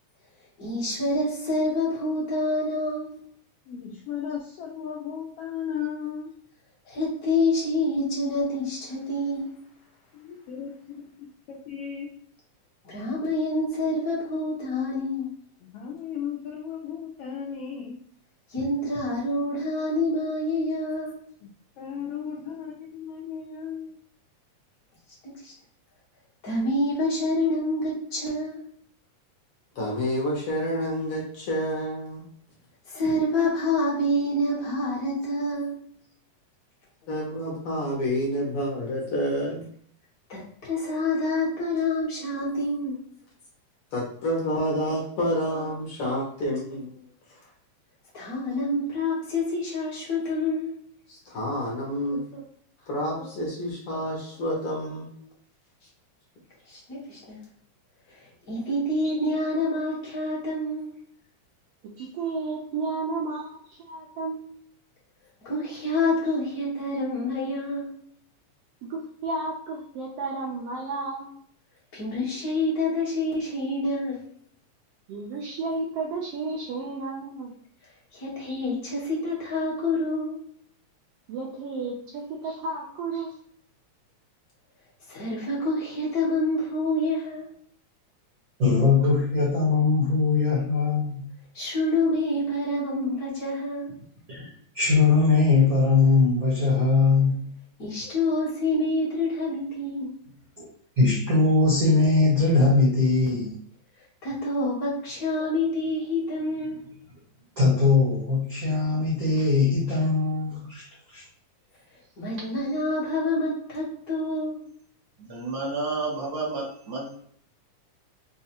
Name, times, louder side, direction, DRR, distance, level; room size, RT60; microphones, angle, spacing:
voice 1, 0.6-3.2 6.9-9.6 12.8-15.3 18.5-21.2 25.2-25.5 26.4-28.6 32.9-35.9 40.3-43.1 48.1-50.7 56.7-57.4 58.1-60.9 65.4-68.0 71.9-74.2 78.1-80.4 85.1-87.5 91.5-94.0 97.8-100.2 104.2-106.8 112.2-114.7, left 2 dB, 50° left, -6 dB, 1.0 m, -27 dB
voice 2, 3.7-6.3 9.9-11.1 11.5-12.1 15.7-18.0 21.8-24.0, left 8 dB, 85° left, -1 dB, 1.3 m, -35 dB
voice 3, 29.7-32.2 37.1-39.7 43.9-47.4 51.1-52.4 52.8-55.3 55.8-55.9, equal, 65° left, -3 dB, 1.4 m, -29 dB
voice 4, 62.0-64.6 68.8-71.4 75.1-77.5 78.5-78.6 81.3-83.4, right 3 dB, 80° right, -1 dB, 1.4 m, -32 dB
voice 5, 88.6-91.2 94.3-94.5 94.7-97.5 100.6-100.7 101.0-103.5 107.6-110.8 111.1-111.2, left 4 dB, 65° right, -7 dB, 0.8 m, -21 dB
voice 6, 115.2-117.1, right 3 dB, 30° right, -5 dB, 0.4 m, -31 dB
4.7 x 2.3 x 2.9 m, 0.63 s
omnidirectional pair, 3.3 m